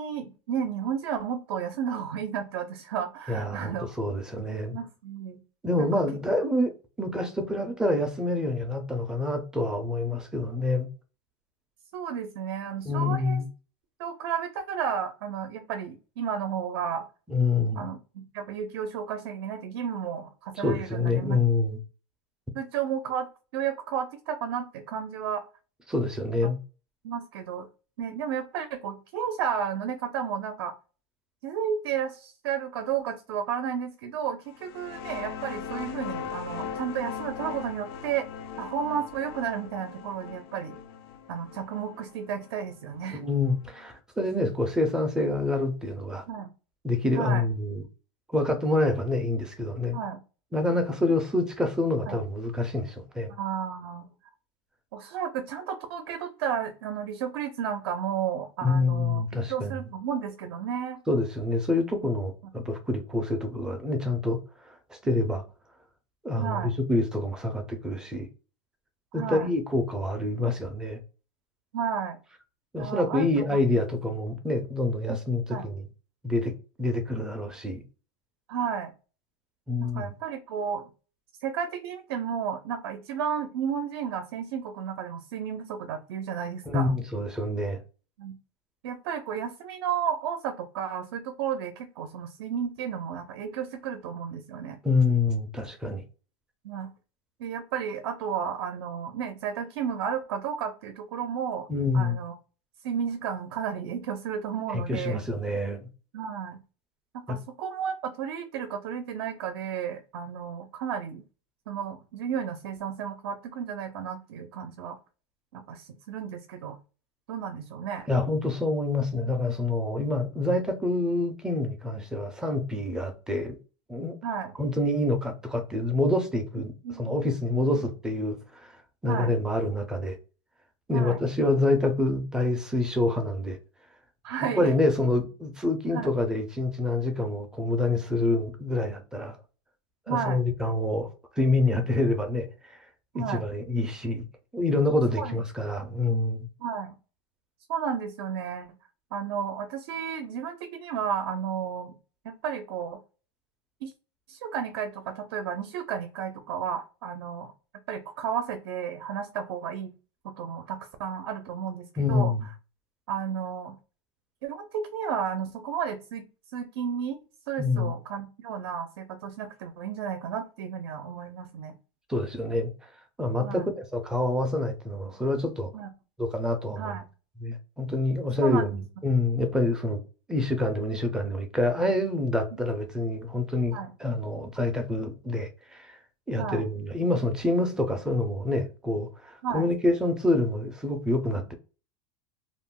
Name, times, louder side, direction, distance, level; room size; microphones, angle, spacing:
voice 1, 0.0-3.9 4.5-5.4 5.8-6.2 11.9-13.4 14.0-17.1 17.8-21.4 22.5-23.3 23.5-25.5 26.4-26.5 27.0-27.7 28.0-30.7 31.4-38.3 38.6-40.8 41.3-43.2 46.3-46.5 47.1-47.4 49.9-50.2 52.1-52.2 53.3-54.1 54.9-61.0 66.4-66.7 69.1-69.5 71.7-72.2 72.8-73.8 75.5-75.7 78.5-78.9 79.8-80.9 81.4-86.9 88.2-88.4 88.8-94.8 96.6-96.9 97.4-101.7 101.9-102.3 102.8-105.2 106.1-106.6 107.1-111.2 111.7-115.0 115.5-116.8 117.3-118.1 124.2-124.5 126.8-127.2 127.7-127.8 129.1-129.3 130.9-131.2 134.2-134.7 135.9-136.1 140.1-140.4 143.1-143.5 145.1-145.4 146.6-147.0 147.7-148.7 149.1-152.0 152.2-153.0 153.8-153.9 154.3-157.5 157.9-159.9 160.2-162.3 163.1-163.8 164.4-166.3 166.5-167.2 167.5-171.7 173.4-173.7 175.7-175.9 176.8-177.1 178.4-178.8 183.7-184.0 186.3-186.6 189.4-189.7, right 8 dB, 75° right, 0.5 m, -32 dB
voice 2, 3.3-4.8 5.6-6.7 7.0-10.9 12.9-13.5 17.3-17.8 20.5-21.8 25.9-26.6 43.1-46.2 46.8-47.8 48.3-50.0 50.5-53.3 58.6-59.8 61.1-64.7 65.0-65.4 66.2-68.3 69.1-71.0 72.7-75.8 76.2-76.5 76.8-77.8 79.7-80.1 86.7-87.8 94.8-96.0 101.7-102.2 104.9-105.9 107.3-107.4 118.1-123.6 123.9-124.1 124.6-128.7 129.0-130.2 130.9-133.6 134.6-139.4 140.1-141.1 141.4-142.8 143.1-144.2 144.5-146.5 162.0-162.5 167.6-167.9 172.1-172.7 173.2-175.7 176.2-176.9 177.4-178.7 179.0-180.0 180.3-186.0 186.3-191.5, left 2 dB, 5° right, 0.4 m, -27 dB
sound 1, 34.5-43.9, left 7 dB, 75° left, 0.5 m, -39 dB
2.4 x 2.1 x 3.5 m
supercardioid pair, 160°, 13 cm